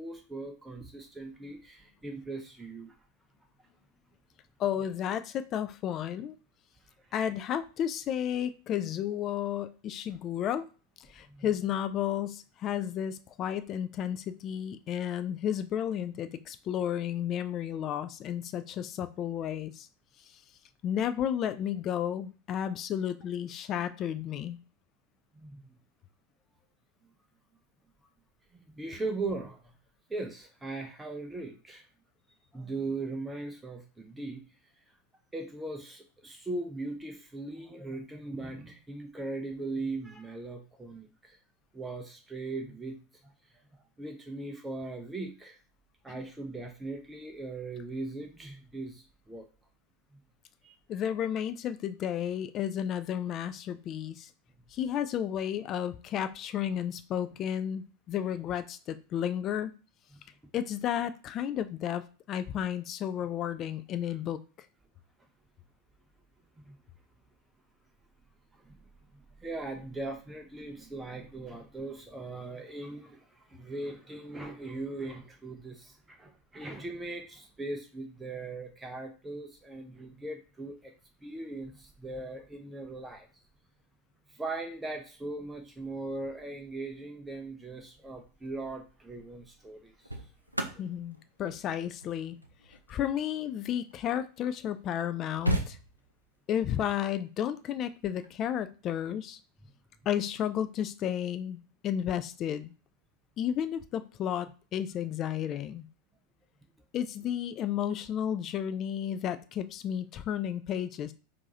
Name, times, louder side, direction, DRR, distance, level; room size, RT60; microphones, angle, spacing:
voice 1, 0.0-3.0 7.0-7.1 11.3-11.5 25.3-25.7 28.5-29.7 30.1-31.9 32.5-34.4 35.3-41.4 41.7-43.0 43.2-45.6 46.0-49.5 50.1-50.2 50.6-50.7 60.1-60.2 66.6-66.8 68.5-68.9 69.1-80.9 81.2-83.3 84.3-90.3 90.6-90.8, right 2 dB, 10° right, 4 dB, 0.6 m, -39 dB
voice 2, 4.6-6.4 7.1-10.7 11.0-19.9 20.2-20.4 20.8-24.6 46.1-46.2 50.9-54.3 54.7-59.7 60.5-64.4 90.8-92.4 92.7-95.8 96.5-99.4 100.1-102.7 103.4-105.9 106.9-111.1, left 10 dB, 35° left, 12 dB, 0.3 m, -32 dB
sound 1, 88.5-88.8 89.6-94.2 94.8-94.9 95.1-96.4 98.0-98.3, right 1 dB, 90° right, 0.5 m, -36 dB
4.5 x 2.6 x 2.8 m, 0.37 s
figure-of-eight pair, 85°, 0 cm